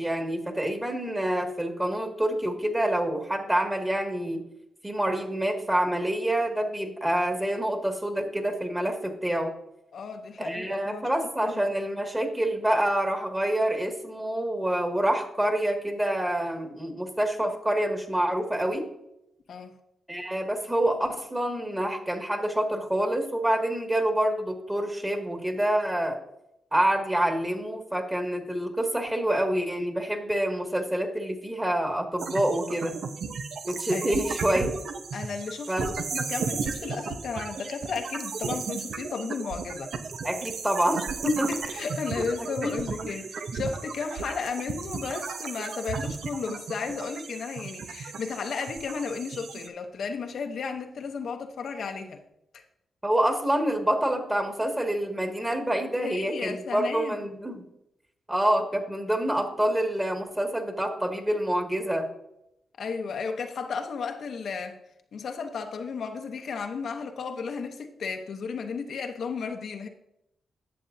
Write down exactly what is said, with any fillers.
يعني فتقريبا في القانون التركي وكده لو حد عمل يعني في مريض مات في عملية، ده بيبقى زي نقطة سودا كده في الملف بتاعه. اه دي حقيقة آه، فعلا. خلاص عشان المشاكل بقى راح غير اسمه و- وراح قرية كده، م- مستشفى في قرية مش معروفة قوي. اه آه، بس هو أصلا كان حد شاطر خالص، وبعدين جاله برضه دكتور شاب وكده، آه، قعد يعلمه. فكانت القصة حلوة قوي، يعني بحب المسلسلات اللي فيها أطباء وكده، بتشدني شوية. انا اللي شفته بس ما كملتوش للاسف كان عن الدكاترة، اكيد طبعا كنت شفتيه طبيب المعجزة. أكيد طبعا. انا لسه بقول لك ايه، شفت كام حلقة منه بس ما تابعتوش كله، بس عايزة اقول لك ان انا يعني متعلقة بيه كمان لو اني شفته، يعني لو طلع لي مشاهد ليه على النت لازم بقعد اتفرج عليها. هو اصلا البطله بتاع مسلسل المدينه البعيده هي هي كانت برضو سلام. من اه كانت من ضمن ابطال المسلسل بتاع الطبيب المعجزه. ايوه ايوه، كانت حتى اصلا وقت ال- المسلسل بتاع الطبيب المعجزة دي كان عاملين معاها لقاء بيقول لها نفسك ت- تزوري مدينة ايه، قالت لهم ماردينا.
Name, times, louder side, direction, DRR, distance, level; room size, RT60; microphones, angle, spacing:
voice 1, 0.0-4.4 4.8-9.5 10.4-18.9 20.1-26.2 26.7-32.9 33.7-34.7 35.7-36.0 40.2-41.5 42.4-43.1 53.0-57.6 58.3-62.1, right 1 dB, 15° right, 3 dB, 2.1 m, -27 dB
voice 2, 9.9-11.1 11.4-11.6 19.5-19.7 33.9-34.1 35.1-39.9 41.5-52.2 52.5-52.6 56.0-57.2 62.8-64.8 65.1-69.9, left 5 dB, 70° left, 5 dB, 0.8 m, -34 dB
sound 1, 32.2-49.7, right 5 dB, 70° right, 0.8 m, -35 dB
11.0 x 7.7 x 2.7 m, 0.80 s
cardioid pair, 60°, 0 cm